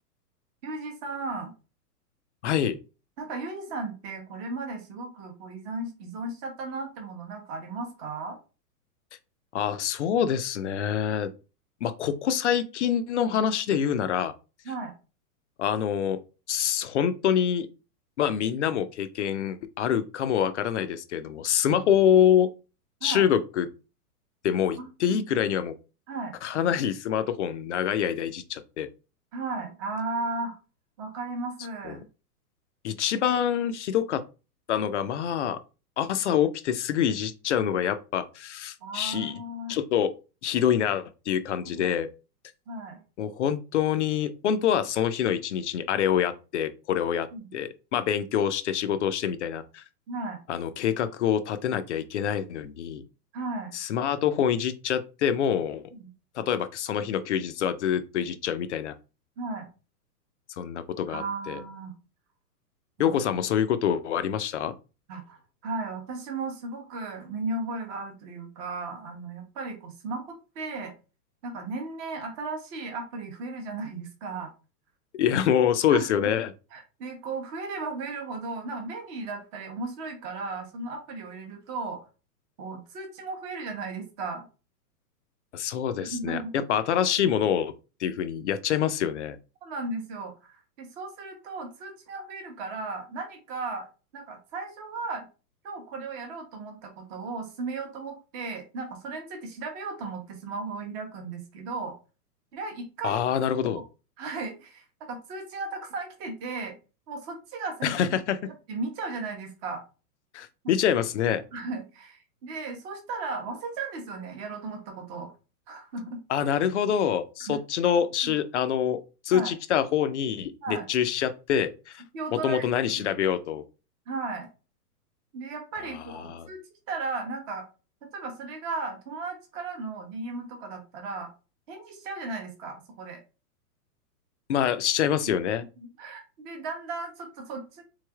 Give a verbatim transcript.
ユージさん、はい。なんかユージさんってこれまですごくこう依存し、依存しちゃったなってものなんかありますか？あ、そうですね。まあ、ここ最近の話で言うなら、はい。あの、す本当に、まあ、みんなも経験あるかもわからないですけれども、スマホ中はい。毒ってもう言っていいくらいにはもう、はい。かなりスマートフォン長い間いじっちゃって、はい。ああ、わかります。そう一番ひどかったのが、まあ、朝起きてすぐいじっちゃうのがやっぱ、ひ、ちょっあとひどいなっていう感じで、あ、はい。もう本当に、本当はその日の一日にあれをやって、これをやっうん、て、まあ勉強して仕事をしてみたいな、はい。あの計画を立てなきゃいけないのに、はい。スマートフォンいじっちゃって、もうん、う、例えばその日の休日はずっといじっちゃうみたいな、はい。そんなことがあって、ああ、わかり、陽子さんもそういうことありました？あ、はい。私もすごく身に覚えがあるというか、あの、やっぱりこうスマホって、なんか年々新しいアプリ増えるじゃないですか。いや、もうそうですよね。で、こう、増えれば増えるほど、なんか便利だったり面白いから、そのアプリを入れると、こう、通知も増えるじゃないですか。そうですね。やっぱ新しいものをっていうふうにやっちゃいますよね。そうなんですよ。で、そうすると、通知が増えるから、何か、なんか最初は、今日これをやろうと思ったことを進めようと思って、なんかそれについて調べようと思ってスマホを開くんですけど、開い一回開ああ、なるほど。くと、はい、なんか通知がたくさん来てて、もうそっちが先になって見ちゃうじゃないですか。見ちゃいますね。はい。で、そしたら忘れちゃうんですよね、やろうと思ったことを。あ、なるほど。そっちのし、あの、通知はい。来た方に熱は中しちゃって、い。気をもともと取られて、何調べようと。はい。で、やっぱりこう、通あ知来たら、なんか、例えばそれが友達からの ディーエム とかだったら、返事しちゃうじゃないですか、そこで。まあ、しちゃいますよね。で、だんだんちょっとそっち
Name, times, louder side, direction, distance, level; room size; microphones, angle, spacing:
voice 1, 0.6-1.5 3.2-8.4 14.6-14.9 23.0-23.2 24.8-25.2 26.1-26.3 29.3-30.6 31.0-32.1 38.8-39.8 41.6-41.9 42.7-43.0 47.3-47.6 50.1-50.4 53.3-53.7 55.9-56.1 59.4-59.7 61.1-61.9 63.0-63.1 65.1-70.9 71.4-74.5 75.9-76.3 76.7-82.0 82.6-84.5 86.0-86.5 87.2-87.4 89.6-93.9 94.1-95.3 95.6-101.9 102.5-103.2 104.2-106.8 107.1-108.2 108.7-109.8 110.6-110.7 111.5-115.3 115.7-116.2 117.4-117.6 118.2-118.3 119.3-119.5 120.6-120.8 122.1-122.7 123.0-123.1 124.1-124.5 125.3-126.6 126.9-127.6 128.1-131.3 131.7-133.2 135.8-137.8, right 3 dB, 25° right, 0.7 m, -35 dB
voice 2, 2.4-2.7 9.5-11.3 11.8-14.3 15.6-16.2 16.5-17.7 18.2-22.5 23.0-23.7 24.4-25.7 26.4-28.9 31.8-32.0 32.8-34.2 34.7-35.6 36.0-39.3 39.7-40.1 40.4-42.1 43.2-47.3 47.5-49.8 50.5-53.0 53.7-55.9 56.4-58.9 60.6-61.6 63.0-64.7 75.1-76.5 85.5-87.7 88.0-89.4 103.0-103.8 107.8-108.4 110.3-111.4 116.3-119.0 119.2-122.0 122.4-123.6 126.3-126.5 134.5-135.6, left 9 dB, 50° left, 0.4 m, -26 dB
3.8 x 3.1 x 2.3 m
hypercardioid pair, 150°, 47 cm